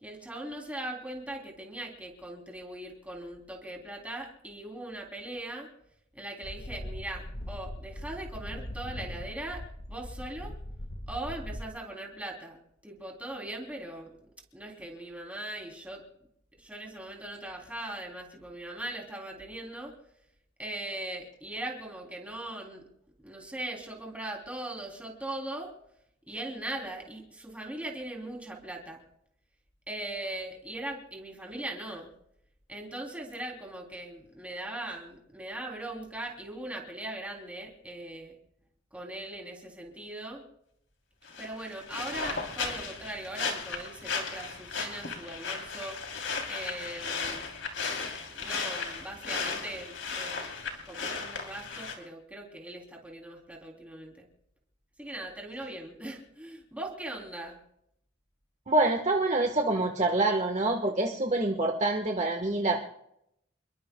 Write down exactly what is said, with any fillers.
Y el chabón no se daba cuenta que tenía que contribuir con un toque de plata y hubo una pelea en la que le dije, mirá, o dejás de comer toda la heladera vos solo o empezás a poner plata. Tipo, todo bien, pero no es que mi mamá y yo, yo en ese momento no trabajaba, además tipo mi mamá lo estaba manteniendo eh, y era como que no, no sé, yo compraba todo, yo todo y él nada. Y su familia tiene mucha plata. Eh, y era y mi familia no, entonces era como que me daba me daba bronca y hubo una pelea grande eh, con él en ese sentido, pero bueno, ahora todo lo contrario, ahora cuando él se compra su cena, su almuerzo, eh, no, básicamente eh, comprando gastos, pero creo que él está poniendo más plata últimamente, así que nada, terminó bien. ¿Vos qué onda? Bueno, está bueno eso como charlarlo, ¿no? Porque es súper importante para mí la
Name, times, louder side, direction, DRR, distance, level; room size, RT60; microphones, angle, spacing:
voice 1, 0.0-5.7 6.1-9.6 9.9-10.5 11.1-12.6 12.8-14.1 14.5-16.0 16.6-19.9 20.6-22.8 23.2-25.7 26.3-29.0 29.9-32.1 32.7-38.3 38.9-40.4 41.4-46.0 46.5-47.5 48.3-50.5 50.8-54.3 55.0-57.6, right 1 dB, 5° right, 1 dB, 3.3 m, -40 dB
sound 1, 6.4-11.7, left 1 dB, 60° left, 1.5 m, -40 dB
sound 2, 41.3-51.9, left 5 dB, 75° left, 3.3 m, -35 dB
voice 2, 58.7-62.8, right 2 dB, 35° right, 2 dB, 1.4 m, -26 dB
29.0 x 21.5 x 2.3 m, 0.76 s
head